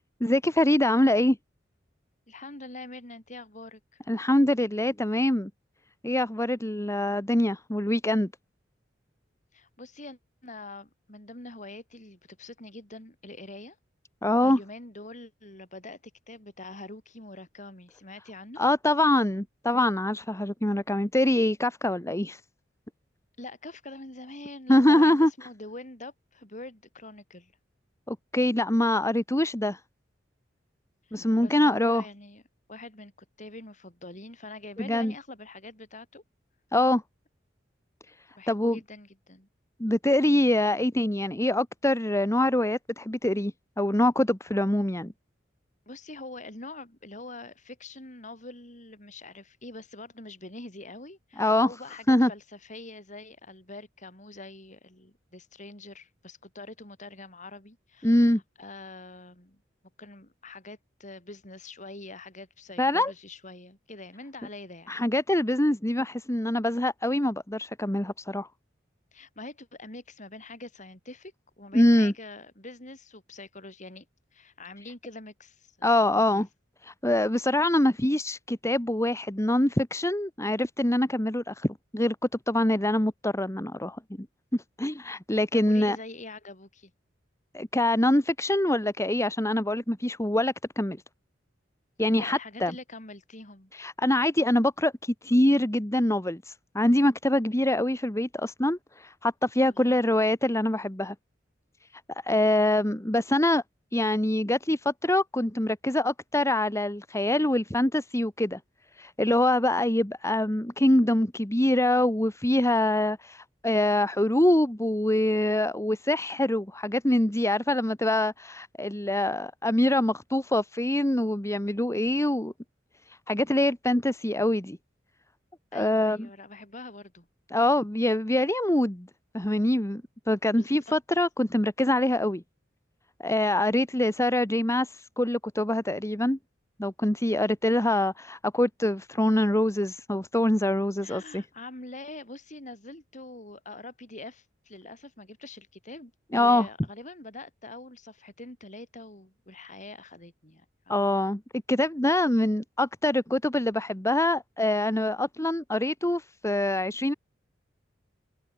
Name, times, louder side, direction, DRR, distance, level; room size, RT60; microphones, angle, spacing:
voice 1, 0.2-1.4 4.1-5.5 6.0-8.3 14.2-14.6 18.6-22.4 24.7-25.3 28.1-29.8 31.1-32.0 34.8-35.1 36.7-37.0 38.5-38.8 39.8-45.1 51.4-51.7 52.1-52.3 58.0-58.4 62.8-63.1 64.9-68.5 71.7-72.1 75.8-76.5 76.8-82.2 82.5-84.3 84.5-86.0 87.5-91.0 92.0-92.7 93.7-101.2 101.9-103.6 103.9-108.6 109.0-122.5 123.1-124.8 125.7-126.3 127.5-129.1 129.3-132.4 133.2-136.4 136.8-141.4 146.3-146.7 150.9-151.4 151.7-157.1, left 1 dB, 15° left, 1.7 m, -24 dB
voice 2, 2.3-4.0 9.5-13.8 14.4-16.0 16.3-18.6 23.4-27.5 31.1-32.4 32.7-36.2 38.4-39.5 45.9-59.6 60.0-65.0 69.1-74.1 74.3-76.5 85.5-86.9 92.2-93.7 99.7-100.1 125.7-127.3 130.6-130.7 141.0-151.1, left 2 dB, 40° left, 6.3 m, -44 dB
open air
head